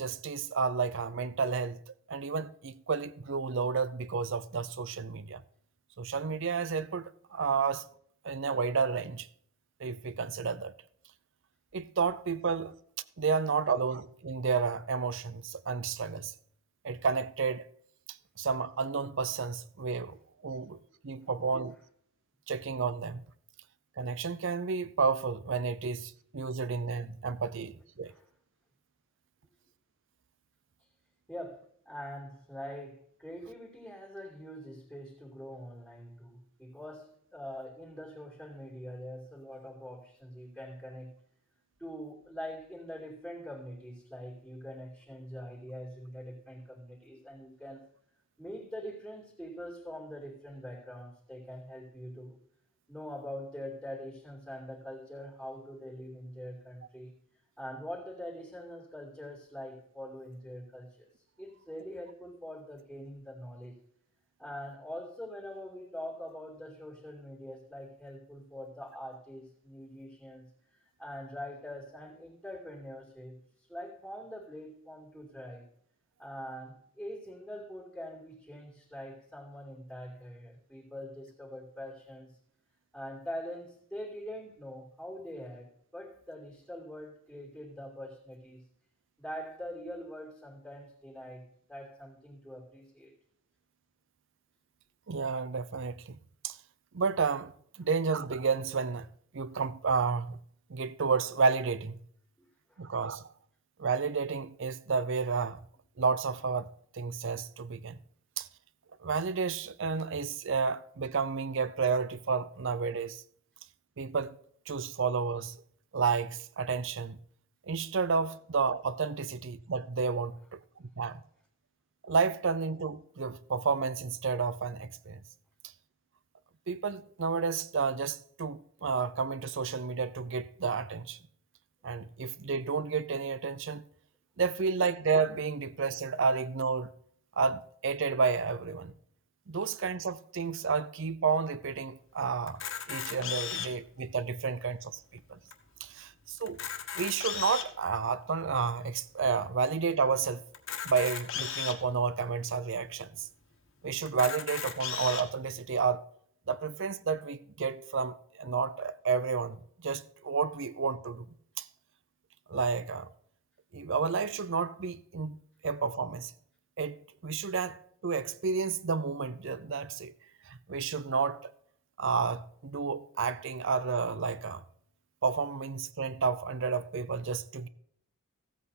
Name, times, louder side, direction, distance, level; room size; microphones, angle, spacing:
voice 1, 0.0-1.8 2.1-5.4 6.0-7.9 8.2-9.3 9.8-10.7 11.7-12.7 13.2-16.3 16.8-17.7 18.4-20.2 20.4-20.8 21.0-21.7 22.5-23.2 24.0-27.7 28.0-28.1 95.1-96.2 96.4-96.6 96.9-97.5 97.8-99.1 99.3-100.4 100.7-102.0 102.8-103.3 103.8-105.6 106.0-108.0 108.4-108.5 109.0-113.2 114.0-114.4 114.7-115.6 115.9-117.2 117.7-120.6 121.0-121.2 122.0-125.2 126.7-131.2 131.8-133.8 134.4-136.9 137.4-138.9 139.5-142.6 142.9-145.4 145.8-146.6 146.9-150.4 150.8-153.3 153.8-156.1 156.5-161.3 161.6-161.7 162.5-163.1 163.7-166.3 166.8-170.1 170.5-171.5 172.0-174.6 175.2-177.7, right 5 dB, 60° right, 0.6 m, -31 dB
voice 2, 31.3-41.1 41.8-47.8 48.4-52.4 52.9-57.2 57.6-61.1 61.4-63.8 64.4-73.4 73.7-75.7 76.2-82.4 82.9-88.7 89.2-93.1 102.4-102.8, equal, ahead, 2.9 m, -44 dB
Camera, 142.5-143.9 144.5-144.6 144.8-145.0 145.5-145.6 146.4-147.8 148.4-148.5 150.5-151.8 152.5-152.6 152.9-153.0 154.0-155.2, left 8 dB, 65° left, 1.5 m, -36 dB
15.0 x 8.3 x 4.1 m
head